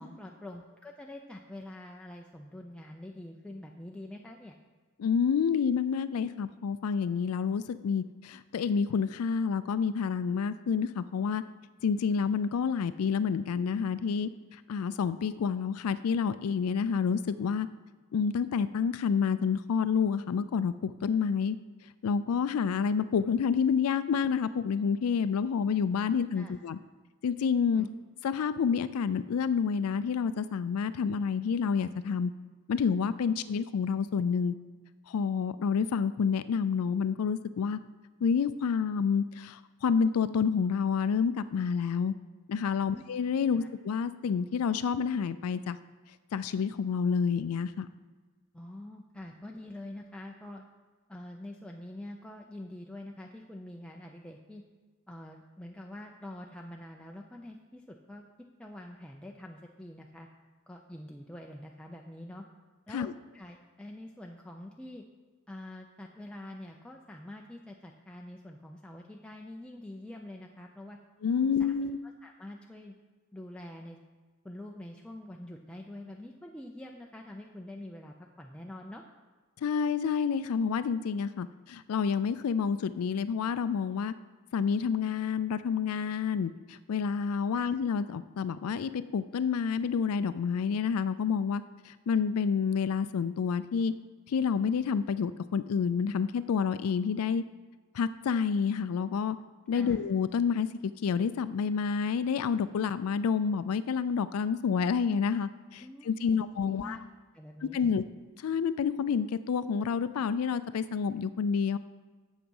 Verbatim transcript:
ปลอดโปร่งคุณก็จะได้จัดเวลาอะไรสมดุลงานได้ดีขึ้นแบบนี้ดีไหมคะเนี่ยอืมดีมากๆเลยค่ะพอฟังอย่างงี้แล้วรู้สึกมีตัวเองมีคุณค่าแล้วก็มีพลังมากขึ้นค่ะเพราะว่าจริงๆแล้วมันก็หลายปีแล้วเหมือนกันนะคะที่อ่าสองปีกว่าแล้วค่ะที่เราเองเนี่ยนะคะรู้สึกว่าอืมตั้งแต่ตั้งครรภ์มาจนคลอดลูกอะค่ะเมื่อก่อนเราปลูกต้นไม้เราก็หาอะไรมาปลูกทั้งๆที่มันยากมากนะคะปลูกในกรุงเทพแล้วพอมาอยู่บ้านที่ต่างจังหค่ะวัดจริงอือฮึๆสภาพภูมิอากาศมันเอื้ออำนวยนะที่เราจะสามารถทำอะไรที่เราอยากจะทำมันถือว่าเป็นชีวิตของเราส่วนหนึ่ง พอเราได้ฟังคุณแนะนำเนาะมันก็รู้สึกว่าเฮ้ยความความเป็นตัวตนของเราอะเริ่มกลับมาแล้วนะคะเราไม่ได้รู้สึกว่าสิ่งที่เราชอบมันหายไปจากจากชีวิตของเราเลยอย่างเงี้ยค่ะอ๋อค่ะก็ดีเลยนะคะก็เอ่อในส่วนนี้เนี่ยก็ยินดีด้วยนะคะที่คุณมีงานอดิเรกที่เอ่อเหมือนกับว่ารอทำมานานแล้วแล้วก็ในที่สุดก็คิดจะวางแผนได้ทำสักทีนะคะก็ยินดีด้วยเลยนะคะแบบนี้เนาะแล้วค่ะค่ะเอ่อในส่วนของที่อ่าจัดเวลาเนี่ยก็สามารถที่จะจัดการในส่วนของเสาร์อาทิตย์ได้นี่ยิ่งดีเยี่ยมเลยนะคะเพราะว่าอืคุณสามีก็ม สามารถช่วยดูแลในคุณลูกในช่วงวันหยุดได้ด้วยแบบนี้ก็ดีเยี่ยมนะคะทำให้คุณได้มีเวลาพักผ่อนแน่นอนเนาะใช่ใช่เลยค่ะเพราะว่าจริงๆอะค่ะเรายังไม่เคยมองจุดนี้เลยเพราะว่าเรามองว่าสามีทำงานเราทำงานเวลาว่างที่เราจะออกจะแบบว่าเอ๊ะไปปลูกต้นไม้ไปดูไรดอกไม้เนี่ยนะคะเราก็มองว่ามันเป็นเวลาส่วนตัวที่ที่เราไม่ได้ทำประโยชน์กับคนอื่นมันทำแค่ตัวเราเองที่ได้พักใจค่ะแล้วก็ได้ดูค่ะต้นไม้สีเขียวๆได้จับใบไม้ได้เอาดอกกุหลาบมาดมแบบเฮ้ยกำลังดอกกำลังสวยอะไรอย่างเงี้ยนะคะอืจริงๆเรามมองว่าดีมากค่ะแบบนี้มันเป็น ใช่มันเป็นความเห็นแก่ตัวของเราหรือเปล่าที่เราจะไปสงบอยู่คนเดียว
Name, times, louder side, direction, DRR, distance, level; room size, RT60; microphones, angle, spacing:
voice 1, 0.0-4.6 26.0-26.5 27.8-27.9 42.8-43.0 43.5-43.7 48.5-50.6 51.1-54.6 55.1-58.2 58.6-60.3 60.7-62.4 62.9-65.0 65.5-71.0 71.4-73.0 73.3-74.0 74.4-79.0 87.5-87.7 99.7-100.0 105.8-107.0 107.3-108.1, left 1 dB, 5° left, 1 dB, 0.4 m, -45 dB
voice 2, 5.0-11.4 11.8-14.3 14.7-17.7 18.1-21.6 22.0-26.8 27.2-27.9 28.2-32.3 32.7-34.6 35.1-37.8 38.2-42.1 42.5-45.8 46.3-47.9 62.9-63.1 71.2-72.0 79.6-84.1 84.5-93.9 94.3-97.4 97.9-99.4 99.7-100.7 101.0-107.0 107.6-108.0 108.4-111.8, left 6 dB, 90° left, 14 dB, 0.4 m, -29 dB
8.7 x 7.3 x 5.4 m, 1.4 s
head